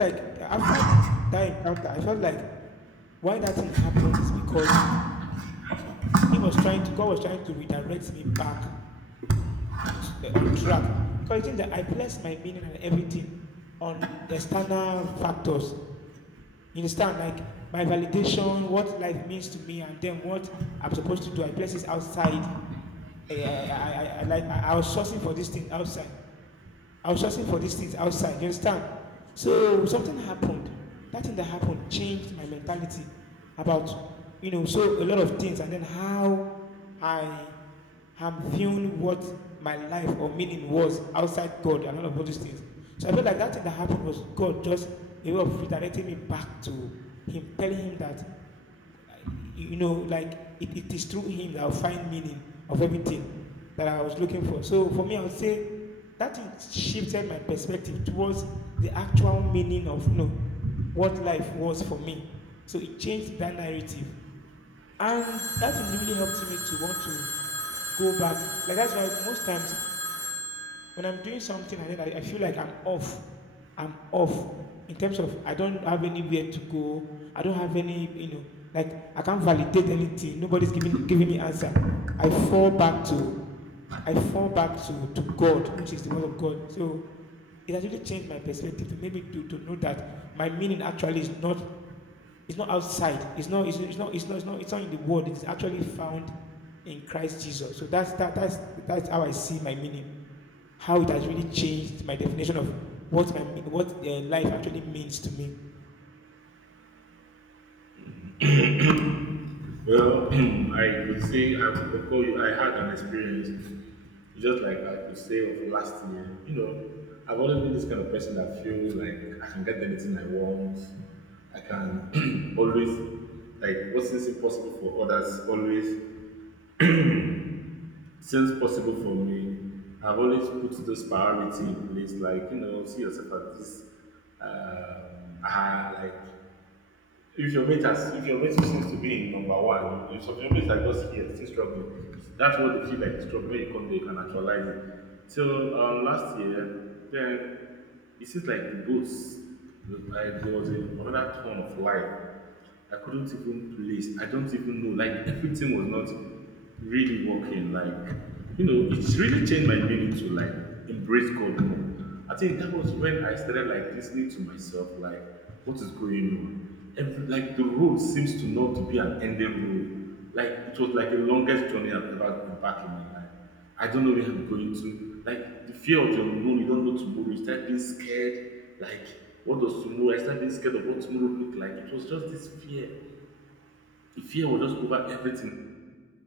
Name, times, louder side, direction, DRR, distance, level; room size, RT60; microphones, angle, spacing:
voice 1, 0.0-0.8 1.3-2.4 3.2-4.1 4.5-4.7 6.3-8.7 10.0-10.8 11.3-13.3 13.8-15.7 16.7-17.3 17.7-20.4 20.8-22.4 23.3-26.1 27.0-28.8 29.4-30.6 31.1-33.1 33.6-34.0 34.4-36.4 37.0-37.5 38.2-39.3 39.6-42.6 43.0-44.9 45.2-46.9 47.3-48.3 49.1-49.2 49.6-50.2 50.9-52.4 52.7-53.2 53.8-55.6 56.2-58.4 58.8-60.3 61.0-62.2 62.7-64.1 65.0-67.3 68.0-68.4 68.7-69.7 71.0-73.2 73.8-74.5 74.9-77.0 77.3-78.4 78.7-78.8 79.2-81.7 82.2-83.4 84.1-87.0 87.7-90.0 90.3-91.7 92.5-96.3 96.9-100.1 100.8-102.7 103.1-105.5, left 2 dB, 30° left, 9 dB, 0.5 m, -28 dB
voice 2, 0.6-1.1 3.4-6.7 8.2-8.4 9.3-9.4 9.7-10.8 14.0-14.5 20.5-20.7 23.0-23.9 24.2-24.6 49.2-49.4 59.1-59.5 60.6-60.9 80.6-80.7 81.8-81.9 83.9-84.0 108.1-109.1 109.6-113.5 114.4-115.0 115.3-116.8 117.3-119.1 119.4-120.7 121.5-123.0 123.6-125.9 126.8-127.3 128.3-129.5 130.0-133.7 134.4-136.1 137.4-141.8 142.4-144.7 145.4-146.7 147.1-147.4 148.3-149.0 149.8-152.1 152.9-156.1 156.8-158.2 158.5-160.5 160.9-161.8 162.3-165.2 165.7-166.5 167.0-169.8 170.3-173.3 173.8-174.9 175.2-175.4 175.8-178.4 178.8-179.0 179.5-182.3 182.7-182.9 184.3-185.5, right 2 dB, 85° right, 5 dB, 0.9 m, -26 dB
Telephone, 65.2-72.0, equal, 15° left, 3.0 m, -34 dB
13.5 x 5.3 x 5.0 m, 1.5 s
head